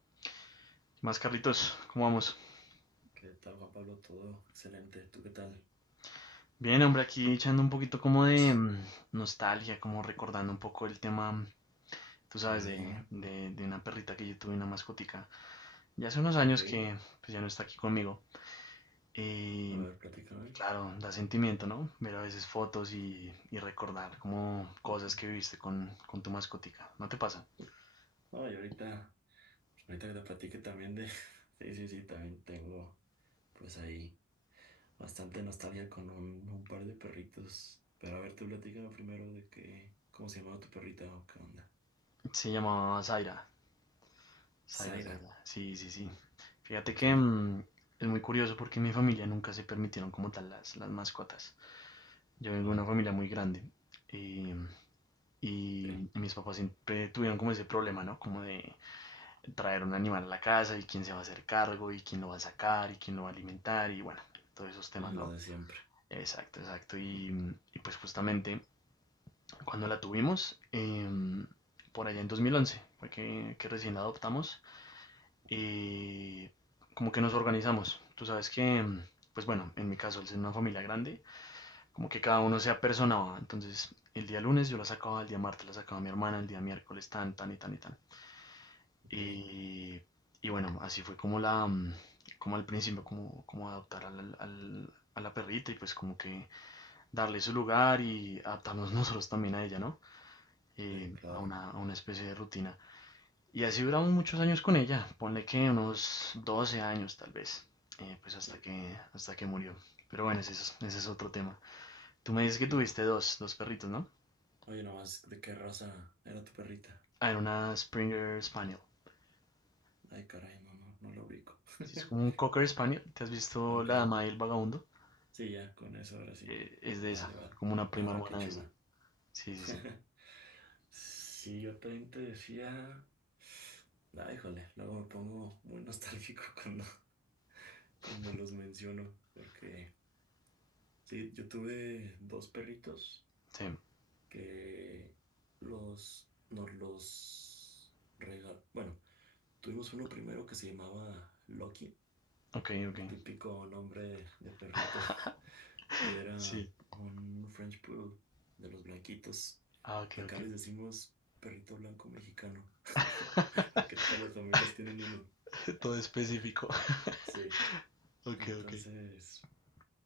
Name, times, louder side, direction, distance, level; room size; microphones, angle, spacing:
voice 1, 0.2-0.7 1.0-2.7 6.0-11.5 11.9-17.0 17.2-18.8 19.1-19.8 20.5-27.4 42.2-43.5 44.2-44.4 44.7-45.2 45.5-47.6 48.0-53.7 54.1-54.8 55.4-64.3 64.6-65.3 66.1-68.6 69.5-71.5 71.9-76.5 77.0-79.1 79.3-88.8 89.1-90.0 90.4-92.1 92.4-94.9 95.2-100.4 100.8-103.2 103.5-107.6 108.0-114.1 117.2-118.8 122.0-124.8 126.5-127.3 127.6-128.6 129.3-129.7 138.0-138.3 143.5-143.8 152.5-153.1 154.7-155.3 155.9-156.7 159.8-160.4 162.9-164.2 164.5-164.7 165.0-165.1 165.5-167.8 168.2-168.8, left 2 dB, 20° left, 0.9 m, -35 dB
voice 2, 3.2-5.7 8.4-8.5 12.5-13.1 16.4-16.8 19.7-20.6 24.1-24.2 24.8-25.2 28.3-29.6 29.9-33.0 33.5-34.2 34.5-41.7 44.7-45.2 46.9-47.3 52.6-52.8 55.8-56.1 65.0-65.9 67.0-67.3 89.1-89.4 100.9-101.5 108.4-108.6 112.7-112.8 114.7-117.0 120.0-122.4 123.7-124.1 125.3-126.5 127.0-127.6 127.9-128.7 129.6-133.1 133.4-133.8 134.1-137.0 137.5-139.9 141.1-143.2 144.3-145.2 145.6-146.2 146.5-147.9 148.2-149.4 149.6-151.9 152.9-155.8 156.0-158.2 158.6-159.6 159.8-161.1 161.4-163.3 163.5-165.3 166.3-166.5 167.3-167.6 168.4-169.4, right 2 dB, 45° right, 2.0 m, -47 dB
6.2 x 5.3 x 3.2 m
head